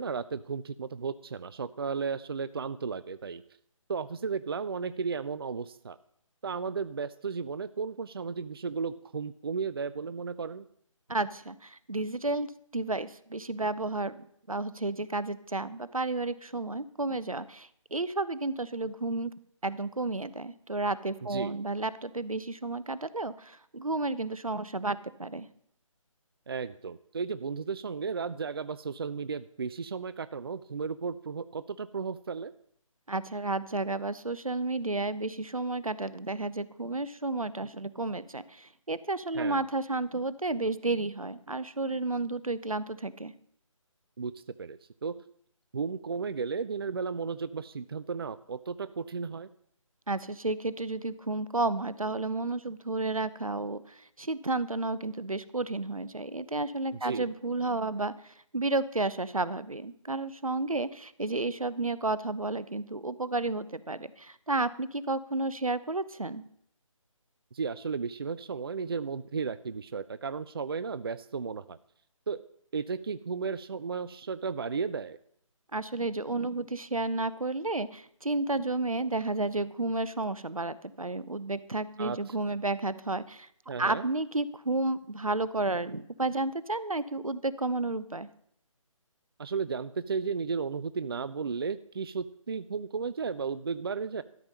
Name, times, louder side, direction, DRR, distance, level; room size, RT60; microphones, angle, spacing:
voice 1, 0.0-3.4 3.9-6.0 6.4-10.6 21.3-21.6 26.5-32.5 39.3-39.6 44.2-44.3 44.6-45.1 45.7-49.5 56.9-57.3 67.5-71.8 72.3-72.4 72.7-75.2 82.0-82.2 83.7-84.1 89.4-94.2, right 5 dB, 45° right, 16 dB, 0.4 m, -34 dB
voice 2, 11.1-19.3 19.6-25.5 33.1-43.3 50.1-66.4 75.7-83.5 83.8-88.3, right 2 dB, 90° right, 17 dB, 0.8 m, -32 dB
13.0 x 5.4 x 7.4 m, 0.67 s
figure-of-eight pair, 150°, 17 cm